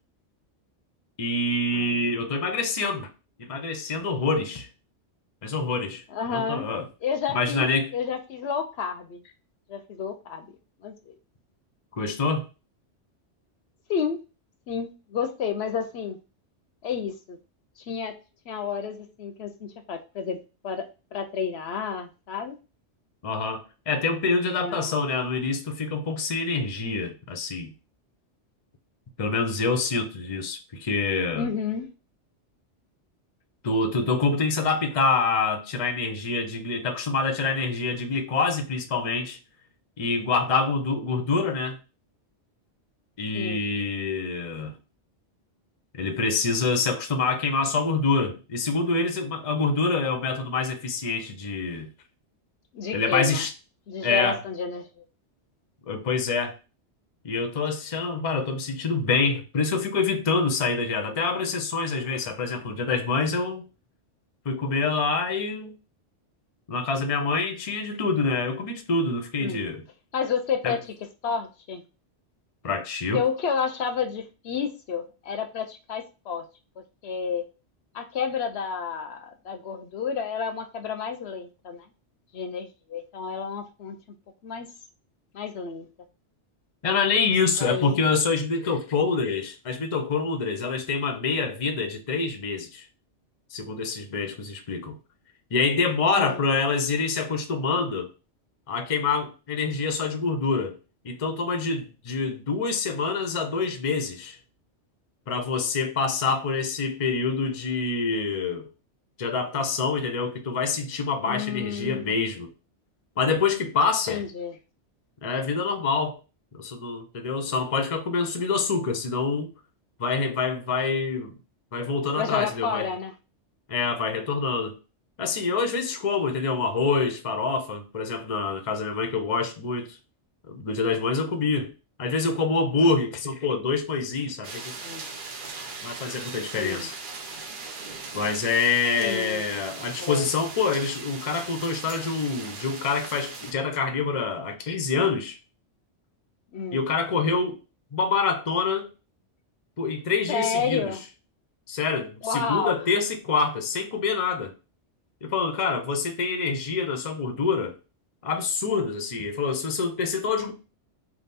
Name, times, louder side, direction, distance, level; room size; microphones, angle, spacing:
voice 1, 1.2-3.1 3.4-4.7 5.4-6.0 6.3-6.8 7.3-7.9 12.0-12.5 23.2-27.7 29.2-31.5 33.6-39.4 40.0-41.8 43.2-44.7 45.9-51.9 52.9-53.5 54.0-54.4 55.9-56.6 57.2-63.7 64.5-65.7 66.7-69.8 70.6-70.8 72.6-73.2 86.8-92.8 93.5-95.0 95.5-98.1 98.7-100.8 101.0-104.4 105.3-108.7 109.2-112.5 113.2-114.2 115.2-116.2 116.5-119.5 120.0-121.3 121.7-122.9 123.7-124.7 125.2-130.0 130.5-131.7 132.0-134.7 135.8-136.9 138.1-145.4 146.7-147.6 147.9-148.9 149.8-150.9 151.7-154.5 155.2-157.8 158.2-160.5, left 4 dB, 40° left, 0.6 m, -26 dB
voice 2, 6.1-6.7 7.0-7.7 7.9-9.2 9.7-10.5 10.8-11.1 13.9-14.2 14.7-16.2 16.8-17.4 17.8-18.1 18.5-20.4 20.6-22.6 24.6-25.0 31.3-31.9 43.3-43.6 52.7-53.4 53.9-55.0 69.4-69.7 70.1-70.8 71.2-71.8 73.1-76.4 76.8-77.5 77.9-81.9 82.3-84.0 84.4-84.7 85.3-85.9 87.6-88.1 96.1-96.4 111.2-112.1 114.1-114.6 122.1-123.1 134.8-135.0 136.6-136.9 139.0-139.4 140.0-140.3 146.5-146.8 150.3-151.0 152.2-152.9, left 6 dB, 70° left, 0.8 m, -30 dB
sound 1, 134.4-143.5, right 4 dB, 50° right, 0.8 m, -39 dB
3.5 x 2.5 x 4.0 m
omnidirectional pair, 1.2 m